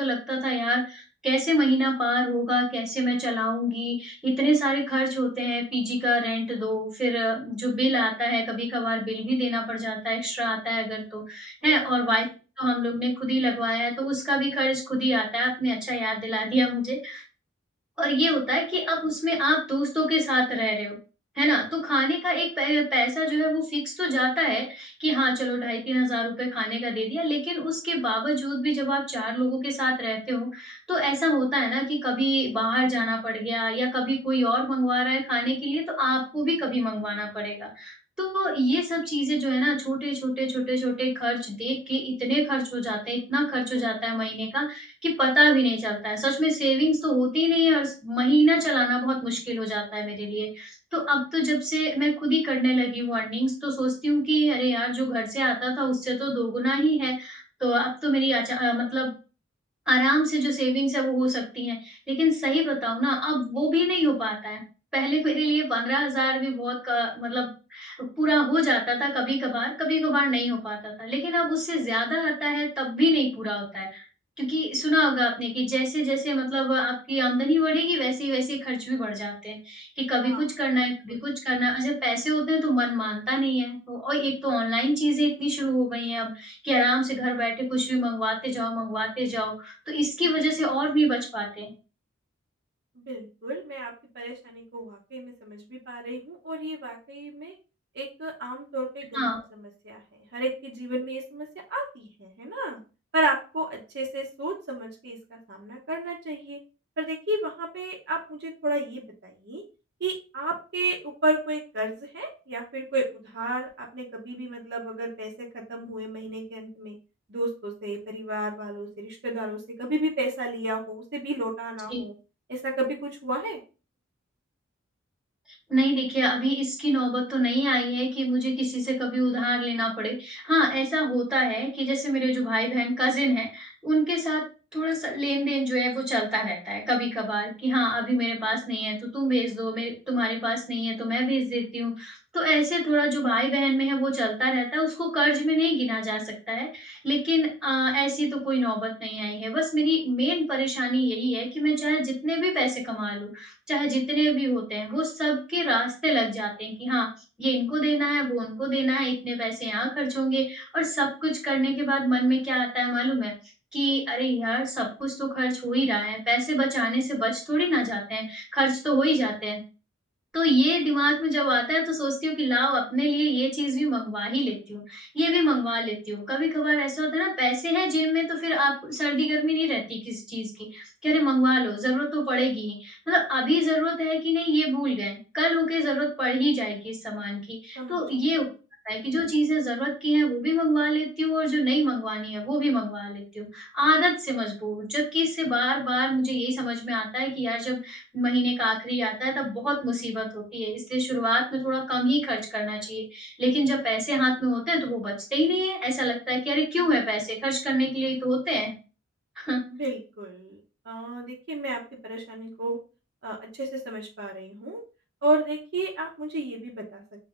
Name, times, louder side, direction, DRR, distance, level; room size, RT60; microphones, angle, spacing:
voice 1, 0.0-12.2 12.6-17.2 18.0-21.0 21.4-59.1 59.9-64.6 64.9-74.0 74.4-91.7 99.1-99.4 121.9-122.0 125.7-134.4 134.7-157.1 157.4-163.3 163.7-169.6 170.3-188.4 188.9-208.7 209.4-209.6, equal, 5° right, -1 dB, 1.8 m, -25 dB
voice 2, 11.6-11.9 80.2-80.4 93.0-97.5 97.9-99.3 99.6-100.0 100.3-102.8 103.1-106.6 107.0-109.6 110.0-116.9 117.3-122.1 122.5-123.6 187.8-188.0 209.7-210.6 210.9-212.8 213.2-214.8 215.2-217.0, right 1 dB, 60° right, 0 dB, 0.9 m, -32 dB
6.9 x 2.7 x 2.5 m, 0.32 s
head